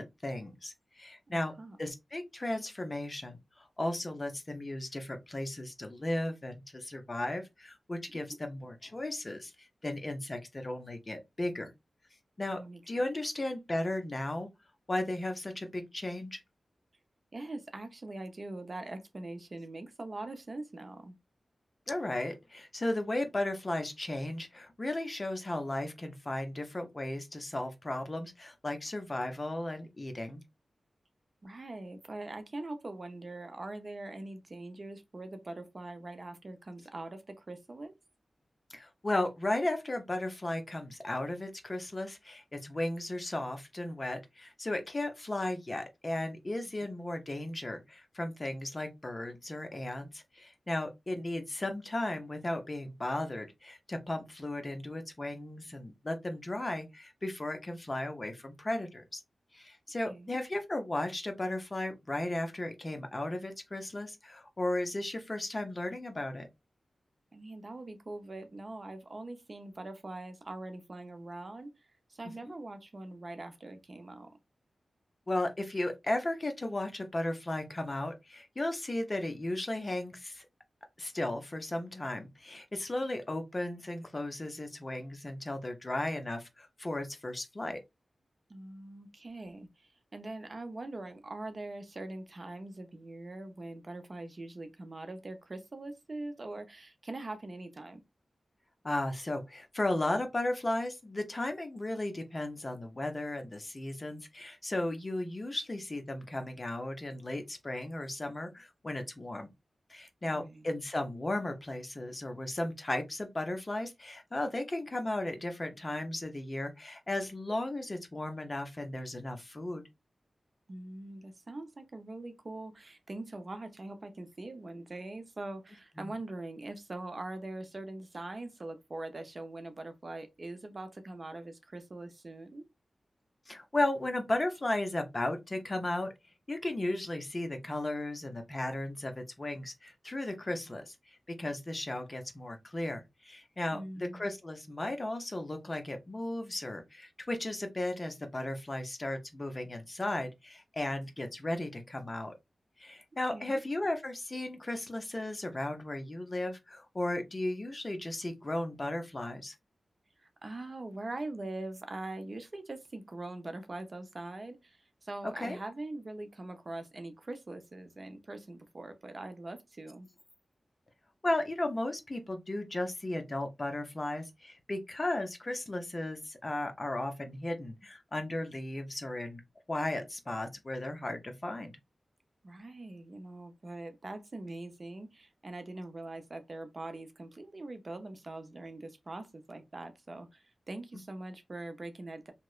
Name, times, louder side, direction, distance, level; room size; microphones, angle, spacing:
voice 1, 0.0-1.5 1.8-11.7 12.4-12.6 12.9-14.5 14.9-16.4 21.9-30.4 38.7-59.2 59.5-66.5 75.3-80.5 81.0-87.8 98.8-109.5 109.9-119.8 126.0-126.1 133.5-136.1 136.5-152.3 152.8-159.5 165.4-165.6 171.2-179.4 179.7-181.8, left 1 dB, 35° left, 0.6 m, -35 dB
voice 2, 1.3-1.8 12.5-12.8 17.3-21.2 31.4-37.9 60.1-60.4 67.3-71.7 72.1-74.4 88.5-98.0 110.3-110.7 120.7-132.7 143.7-144.3 153.3-153.6 160.2-170.1 182.4-192.3, right 2 dB, 45° right, 0.5 m, -43 dB
2.8 x 2.1 x 2.3 m
cardioid pair, 60°, 0 cm